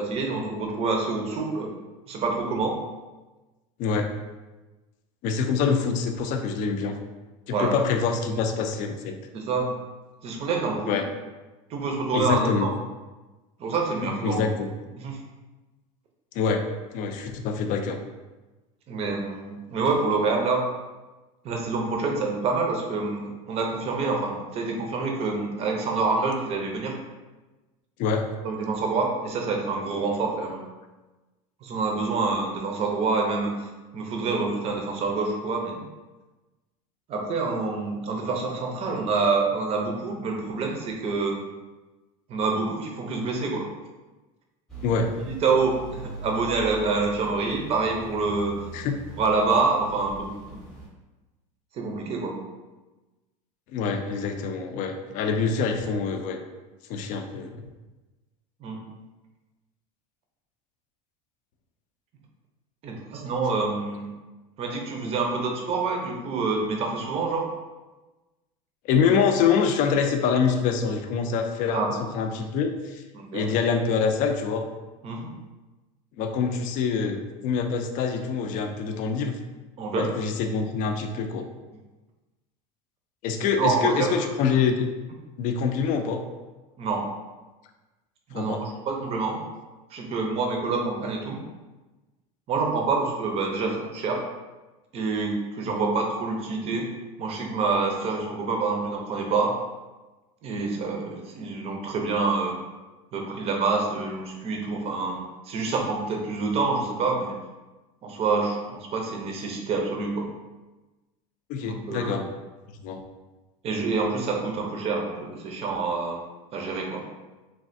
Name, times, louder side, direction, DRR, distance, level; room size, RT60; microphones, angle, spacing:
voice 1, 0.0-1.7 2.1-2.8 7.5-7.7 9.3-9.7 10.2-10.9 11.7-12.7 13.6-14.6 15.0-15.2 18.9-20.7 21.4-26.9 28.4-30.6 31.6-33.6 33.9-35.8 37.1-41.5 42.3-43.7 45.2-48.6 49.2-50.4 51.7-52.4 58.6-58.8 62.8-64.1 64.6-67.5 71.7-71.9 73.1-73.5 75.0-75.3 79.8-80.1 83.6-84.3 86.8-87.1 88.3-89.4 89.9-91.4 92.5-94.2 94.9-96.9 97.2-99.6 100.4-102.6 103.1-107.3 108.0-110.3 111.6-112.2 113.6-116.2 116.5-117.0, right 4 dB, 35° right, 1 dB, 0.5 m, -27 dB
voice 2, 5.2-7.0 7.5-9.1 10.9-11.0 12.1-12.7 14.0-14.7 16.3-16.6 16.9-18.0 28.0-28.2 44.8-45.1 48.7-48.9 53.7-56.4 56.9-57.6 68.8-73.0 73.3-74.7 76.2-79.4 80.0-81.4 83.2-84.8 85.4-86.2 88.3-88.6 95.8-95.9 111.5-112.2 112.8-113.0, left 6 dB, 50° left, 5 dB, 0.4 m, -25 dB
sound 1, 44.7-50.9, right 2 dB, 5° left, 0.7 m, -41 dB
3.3 x 2.4 x 2.5 m, 1.2 s
supercardioid pair, 130°, 18 cm